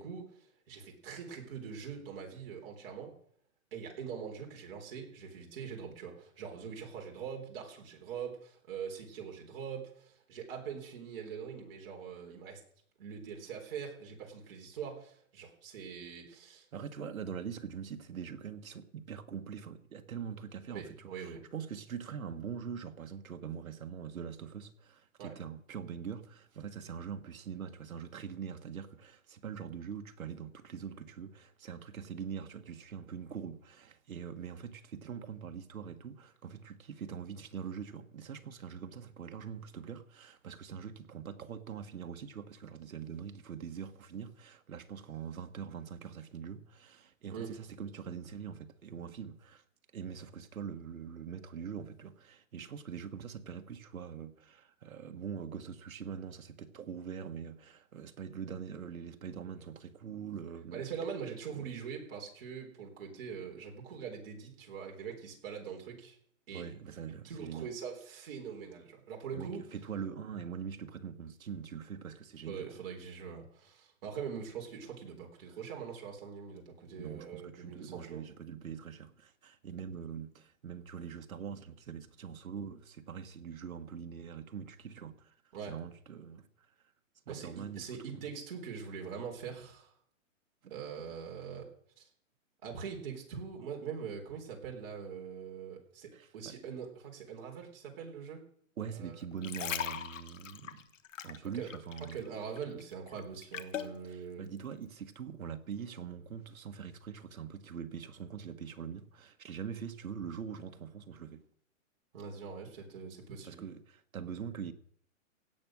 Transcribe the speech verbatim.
Du coup, j'ai fait très très peu de jeux dans ma vie euh, entièrement. Et il y a énormément de jeux que j'ai lancés, j'ai fait vite fait et j'ai drop, tu vois. Genre The Witcher trois j'ai drop, Dark Souls j'ai drop, euh, Sekiro j'ai drop. J'ai à peine fini Elden Ring, mais genre euh, il me reste le D L C à faire, j'ai pas fini toutes les histoires. Genre c'est... Après, tu vois, là, dans la liste que tu me cites, c'est des jeux quand même qui sont hyper complets. Enfin, il y a tellement de trucs à faire, en fait, Mais, tu vois. oui, oui. Je pense que si tu te ferais un bon jeu, genre par exemple, tu vois, bah, moi récemment, euh, The Last of Us, qui Ouais. était un pur banger, en fait, ça, c'est un jeu un peu cinéma, tu vois, c'est un jeu très linéaire. C'est-à-dire que c'est pas le genre de jeu où tu peux aller dans toutes les zones que tu veux. C'est un truc assez linéaire, tu vois, tu suis un peu une courbe. Et, euh, mais en fait, tu te fais tellement prendre par l'histoire et tout, qu'en fait, tu kiffes et t'as envie de finir le jeu, tu vois. Et ça, je pense qu'un jeu comme ça, ça pourrait largement plus te plaire, parce que c'est un jeu qui te prend pas trop de temps à finir aussi, tu vois, parce que genre des Elden Ring, il faut des heures pour finir. Là, je pense qu'en vingt heures, vingt-cinq heures, ça finit le jeu. Et en fait, c'est ça, c'est comme si tu regardais une série, en fait, et, ou un film. Et, mais sauf que c'est toi le, le- le maître du jeu, en fait, tu vois. Et je pense que des jeux comme ça, ça te plairait plus, tu vois. euh, euh, bon, euh, Ghost of Tsushima, non, ça c'est peut-être trop ouvert, mais euh, euh, Spy- le dernier, euh, les, les Spider-Man sont très cool. euh, Bah, les Spider-Man, moi j'ai toujours voulu y jouer parce que pour le côté. Euh, j'ai beaucoup regardé d'édits, tu vois, avec des mecs qui se baladent dans le truc. Ouais, Et bah ça, j'ai c'est toujours trouvé génial. ça phénoménal, tu vois. Genre pour le Mec, coup, fais-toi le un, et moi, limite, je te prête mon compte Steam, tu le fais parce que c'est génial. faudrait, faudrait que j'y joue. hein. Après, même, je pense que je crois qu'il doit pas coûter trop cher maintenant sur Instant Game, il doit pas coûter Non, je pense que euh, tu. deux mille deux cents, Non, tu j'ai vois. j'ai pas dû le payer très cher. Et même, euh, même, tu vois, les jeux Star Wars, donc ils allaient sortir en solo, c'est pareil, c'est du jeu un peu linéaire et tout, mais tu kiffes, tu vois. C'est Ouais. vraiment, tu te. Moi, c'est Spider-Man, It, il c'est faut It tout. Takes Two que je voulais vraiment faire. Euh, Après, It Takes Two, moi, même, euh, comment il s'appelle là euh, c'est Ouais, aussi, Un- je crois que c'est Unravel qui s'appelle le jeu. ouais, c'est des petits bonhommes en, en Je crois peluche, là, que, je crois enfin. qu'Unravel, c'est incroyable aussi. hein. Bah, Euh, dis-toi, It Takes Two, on l'a payé sur mon compte sans faire exprès. Je crois que c'est un pote qui voulait le payer sur son compte, il l'a payé sur le mien. Je l'ai jamais fait, si tu veux. Le jour où je rentre en France, on se le fait. Vas-y, en vrai, peut-être, euh, c'est Parce possible. que t'as besoin qu'il y ait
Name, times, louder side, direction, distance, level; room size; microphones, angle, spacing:
voice 1, 0.0-3.1 3.7-12.6 13.0-16.7 20.7-21.4 25.2-25.3 47.3-47.5 60.7-66.2 66.5-66.6 67.2-69.6 72.5-78.2 85.5-85.7 87.3-89.9 90.7-91.7 92.0-92.1 92.6-98.4 99.0-99.1 101.5-101.7 102.1-104.5 112.1-113.7, right 6 dB, 45° right, 3.9 m, -43 dB
voice 2, 16.7-49.6 49.9-60.8 61.5-61.7 66.5-67.7 69.3-72.7 77.0-85.3 85.6-86.7 87.3-88.0 90.6-90.7 96.1-96.5 98.8-100.9 101.2-102.2 104.0-111.4 113.4-114.7, right 7 dB, 90° right, 1.5 m, -43 dB
sound 1, 99.2-102.3 102.6-104.0 104.6-104.7, left 9 dB, 65° left, 1.4 m, -40 dB
16.5 x 8.6 x 6.2 m
hypercardioid pair, 165°, 41 cm